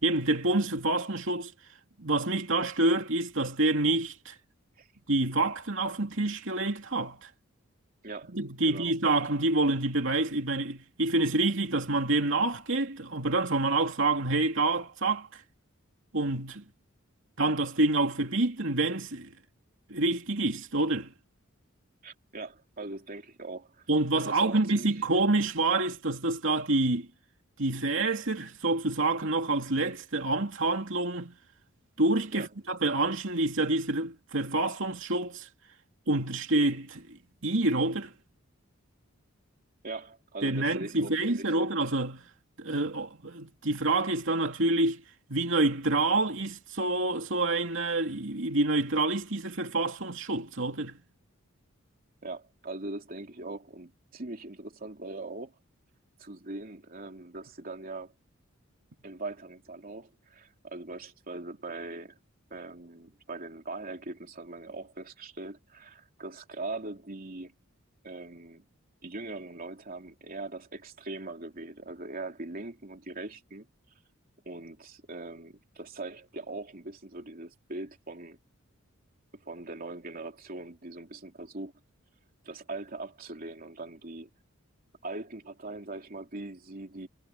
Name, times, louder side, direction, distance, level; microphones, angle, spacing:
voice 1, 0.0-1.5 2.0-4.4 5.1-7.3 8.3-15.4 16.1-16.6 17.4-19.3 19.9-21.1 23.9-27.1 27.6-31.3 32.0-35.5 36.1-37.2 37.4-38.1 40.4-42.2 42.6-45.0 45.3-51.0, right 2 dB, 65° right, 2.9 m, -27 dB
voice 2, 8.6-8.9 22.0-23.9 24.1-24.9 32.3-32.5 39.8-41.7 52.2-55.5 56.2-58.1 59.0-62.2 62.5-67.5 68.0-68.6 69.0-73.7 74.4-78.4 79.3-81.7 82.4-84.3 85.0-87.1, right 2 dB, 45° right, 3.1 m, -41 dB
head